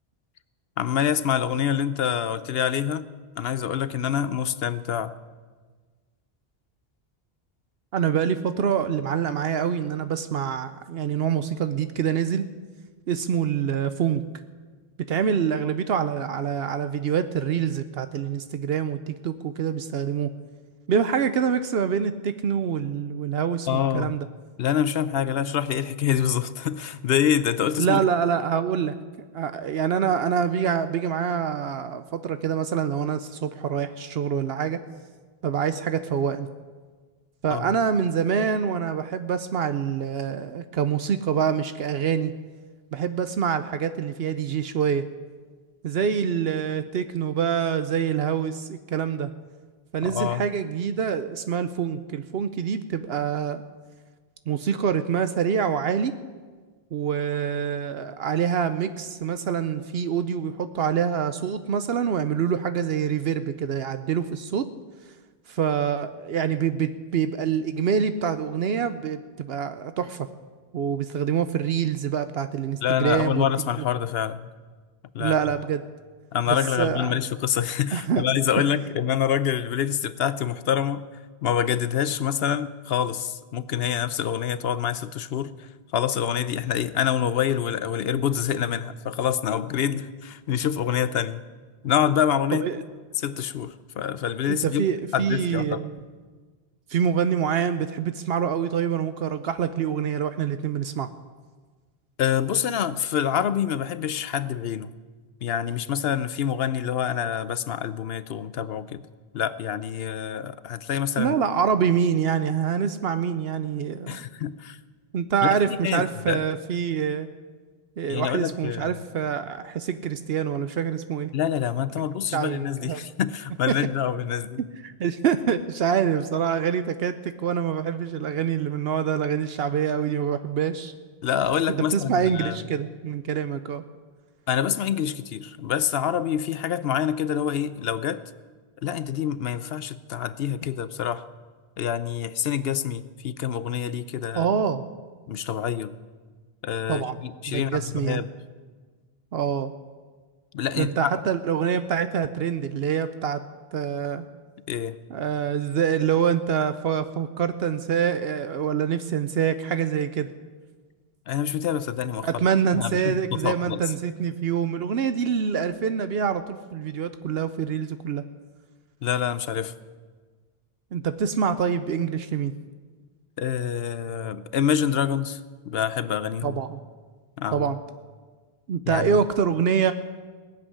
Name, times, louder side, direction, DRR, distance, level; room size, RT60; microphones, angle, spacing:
voice 1, 0.8-3.1 3.4-5.1 23.7-24.2 24.6-28.0 37.5-37.6 50.0-50.4 72.8-74.5 75.1-75.4 76.3-81.1 81.4-85.7 85.9-91.4 91.8-92.7 93.2-94.8 95.1-95.9 102.2-104.9 105.4-109.0 109.3-111.3 114.1-114.8 115.4-116.4 118.1-118.9 121.3-124.6 131.2-132.6 134.5-138.2 138.8-141.2 141.8-144.5 145.3-145.9 146.6-148.3 150.5-151.1 154.7-155.0 161.3-162.4 162.7-163.8 169.0-169.7 173.4-175.4 175.6-176.6 177.4-177.7 178.9-179.2, left 9 dB, 70° left, 14 dB, 0.8 m, -26 dB
voice 2, 7.9-12.5 13.1-14.2 15.1-20.3 20.9-24.3 27.8-28.9 29.3-34.8 35.4-36.5 37.4-42.3 42.9-45.0 45.8-49.3 49.9-53.6 54.5-56.1 56.9-64.7 65.5-70.3 70.7-73.4 75.2-75.8 76.5-77.1 77.9-78.2 92.5-92.8 94.5-96.0 96.9-101.1 111.2-114.2 115.1-117.3 118.0-121.3 122.3-123.0 124.8-130.9 131.7-133.8 144.3-144.8 146.9-147.2 147.5-148.2 149.3-149.7 150.8-153.4 153.7-154.2 155.1-160.3 162.2-168.2 170.9-172.5 176.4-176.8 177.5-177.8 178.7-179.9, right 8 dB, 75° right, 11 dB, 0.9 m, -25 dB
17.5 x 7.8 x 9.8 m, 1.4 s
omnidirectional pair, 1.1 m